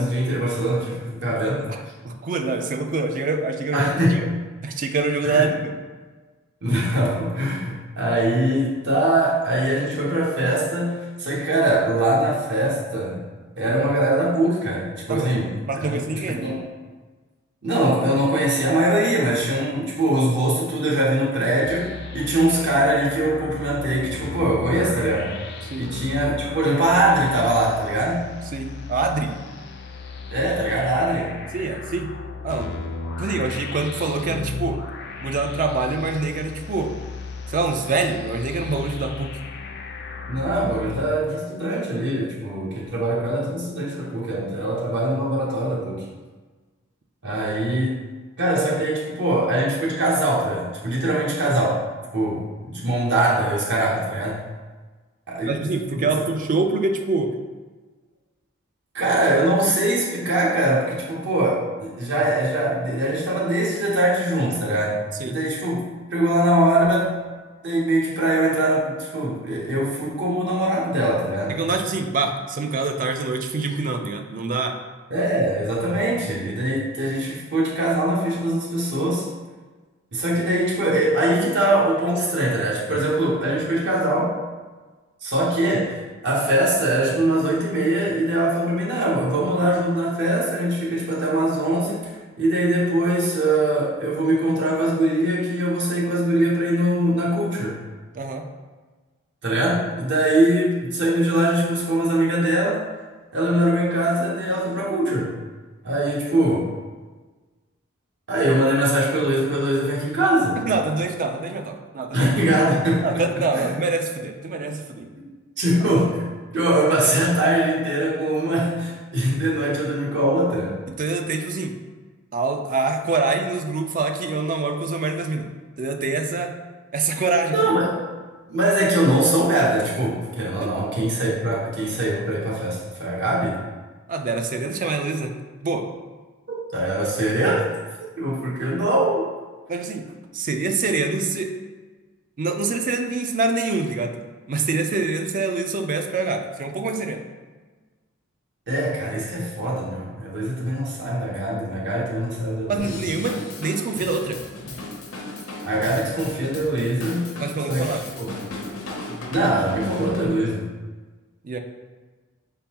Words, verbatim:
Twitter Barcelona, tipo, caramba. Loucura, não, isso é loucura. Achei que era, achei que era um jogo antigo. Achei que era um jogo da época. Não. Aí tá. Aí a gente foi pra festa. Só que, cara, lá na festa era uma galera da PUC, cara. Tipo Mas, assim, mas tu conhece tipo, ninguém. não, não, eu não conhecia a maioria, mas tinha um, tipo, os rostos tudo eu já vi no prédio. E tinha uns caras ali que eu cumprimentei que, tipo, pô, eu conheço, tá ligado? E Sim, tinha, tipo, por exemplo, a Adri tava lá, tá ligado? sim. A Adri? É, tá ligado? A Adri. Sim, é, sim. Ah, tipo assim, eu achei que quando tu falou que era tipo, mudar no trabalho, eu imaginei que era tipo, sei lá, uns velhos. Eu imaginei que era um bagulho da PUC. Não, pô, ele tá de estudante ali, tipo, quem trabalha com ela é tudo estudante da PUC, ela, ela trabalha no laboratório da PUC. Aí, cara, só que aí, tipo, pô, aí a gente foi de casal, tá ligado? Tipo, literalmente de casal. Tipo, de mão dada, os caras, tá ligado? Mas tipo Aí, assim, porque ela puxou, porque tipo. cara, eu não sei explicar, cara, porque, tipo, pô, já, já, a gente tava desde de tarde juntos, tá ligado? E Sim. daí, tipo, pegou lá na hora, daí meio que pra eu entrar, tipo, eu fui como o namorado dela, tá É que ligado? não dá tipo assim, bah, estamos em casa de tarde da noite e fingimos que não, tá ligado? Não dá. É, exatamente. E daí a gente ficou de casal na frente das outras pessoas. Só que daí, tipo, é- aí que tá o ponto estranho, tá ligado? Tipo, por exemplo, a gente ficou de casal, só que a festa era tipo umas oito e meia e daí ela falou pra mim, não, vamos lá junto na festa, a gente fica tipo até umas onze e daí depois ah, eu vou me encontrar com as gurias que eu vou sair com as gurias pra ir no, na Culture, Aham. tá ligado? E daí, saindo de lá, a gente buscou umas amigas dela, ela me largou em casa e daí ela foi pra Culture. Aí, tipo, aí eu mandei mensagem pro Luiz, pro Luiz vir aqui em casa, Não, tá doente, não, tá doente mental. Não, tá tá doente. Não, ligado? tá- não, não, tu merece se fuder, tu merece se fuder. Tipo, tipo, eu passei a tarde inteira com uma e de noite eu dormi com a outra. Então ainda tem, tipo assim, a, a coragem nos grupos falar que eu namoro com os merda das minas. Então ainda tem essa, essa coragem, tá Não, ligado? mas, mas é que eu não sou merda, tipo, querendo ou não, quem saiu pra, quem saiu pra ir pra festa foi a Gabi. Ah, dera serena chamar a Heloísa. Pô, Tá, ela seria? Eu, por que não? mas tipo assim, seria sereno se. Não, não seria sereno em cenário nenhum, tá ligado? Mas seria sereno se a Heloísa soubesse pegar. Seria um pouco mais sereno. É, cara, isso que é foda, meu. A Luísa também não sabe da Gabi, a Gabi também não sabe da Mas Luísa. nenhuma nem desconfia da outra. A Gabi desconfia da Luísa, Mas pelo só menos que, falar. tipo, não, ela me falou da Luísa. Yeah.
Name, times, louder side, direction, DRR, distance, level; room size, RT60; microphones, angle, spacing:
voice 1, 0.0-1.7 3.7-4.2 5.2-5.5 6.6-13.2 13.6-15.5 15.8-16.6 17.6-25.4 25.8-28.2 30.3-31.3 40.3-46.0 47.2-48.0 48.4-51.8 52.1-54.4 55.3-55.5 55.9-56.0 58.9-65.8 66.1-67.1 67.6-71.5 75.1-79.2 80.1-84.4 85.2-92.1 92.4-97.8 99.4-102.8 103.3-105.3 105.8-106.7 108.3-110.6 112.1-113.2 113.5-113.6 115.2-115.3 115.6-116.2 116.5-120.8 127.5-128.0 128.5-133.6 136.5-137.7 138.2-139.2 148.7-153.0 155.6-157.3 157.7-157.9 158.2-158.3 159.3-160.7, right 1 dB, 60° right, -4 dB, 0.9 m, -22 dB
voice 2, 1.7-4.3 4.6-5.7 15.1-15.3 15.7-16.5 25.6-25.9 28.5-29.4 31.5-32.1 32.4-32.7 33.2-34.8 35.2-37.0 37.5-39.4 55.4-57.3 65.2-65.4 71.5-74.8 98.1-98.5 110.6-112.3 113.0-115.1 120.9-121.8 122.3-125.5 125.8-126.5 126.9-127.5 130.4-130.7 134.1-135.3 135.6-135.9 139.7-140.1 140.3-141.5 142.4-144.2 144.5-147.2 152.7-154.4 157.4-158.1 161.4-161.6, right 3 dB, 40° right, 6 dB, 0.4 m, -25 dB
sound 1, 21.6-41.1, left 3 dB, 55° left, 0.4 m, -35 dB
Drum kit / Drum, 152.8-160.3, left 2 dB, 85° left, 0.8 m, -35 dB
4.3 x 3.7 x 2.9 m, 1.3 s
head